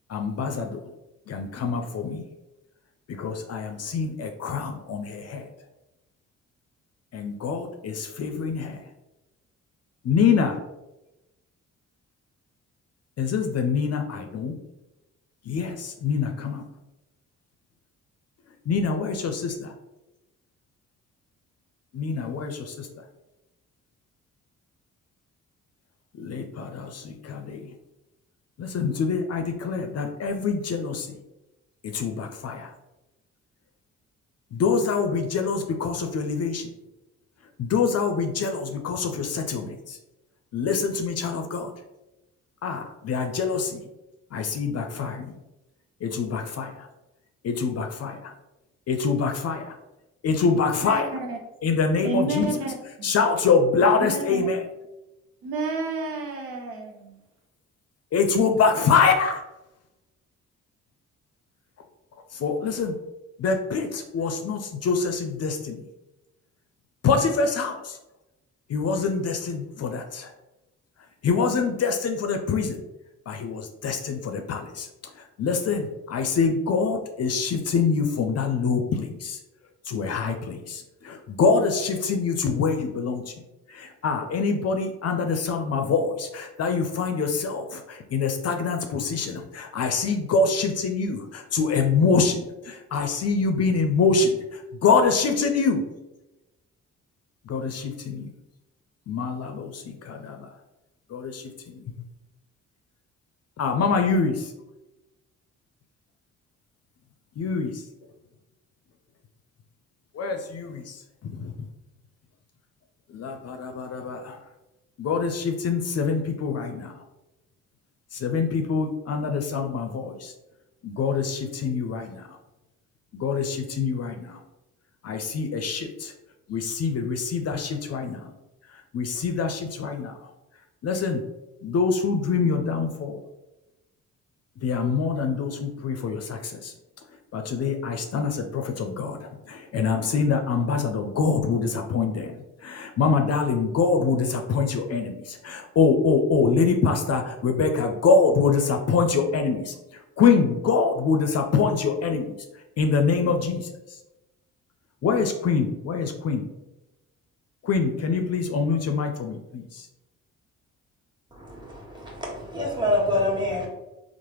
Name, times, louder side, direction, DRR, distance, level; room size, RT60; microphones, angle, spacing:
voice 1, 0.1-0.8 1.3-2.2 3.1-5.5 7.1-8.8 10.0-10.6 13.2-14.5 15.5-16.6 18.7-19.7 21.9-22.9 26.2-27.6 28.6-31.2 31.8-32.7 34.5-36.7 37.6-40.0 40.5-41.7 42.6-43.8 44.3-45.3 46.0-46.9 47.4-48.3 48.9-49.8 50.2-51.1 51.6-52.6 53.0-54.7 58.1-59.4 62.3-63.0 63.4-65.8 67.0-68.0 68.7-70.3 71.2-72.8 73.3-74.9 75.4-79.4 79.9-83.3 83.7-95.8 97.5-98.3 99.1-100.5 101.1-101.4 103.6-104.5 107.4-107.8 110.1-111.7 113.1-114.4 115.0-116.9 118.1-120.3 120.8-122.2 123.1-124.4 125.0-126.1 126.5-128.3 128.9-130.3 130.8-131.2 131.6-133.2 134.6-136.7 137.3-142.4 142.6-149.7 150.2-152.3 152.8-153.7 155.0-156.4 157.6-159.9, left 5 dB, 45° left, 5 dB, 0.4 m, -25 dB
voice 2, 50.8-51.4 52.0-53.1 54.0-54.5 55.4-57.2, right 2 dB, 85° right, 2 dB, 0.6 m, -30 dB
voice 3, 161.3-163.7, left 1 dB, 10° right, -3 dB, 1.3 m, -26 dB
3.1 x 2.1 x 2.9 m, 0.97 s
hypercardioid pair, 50°, 35 cm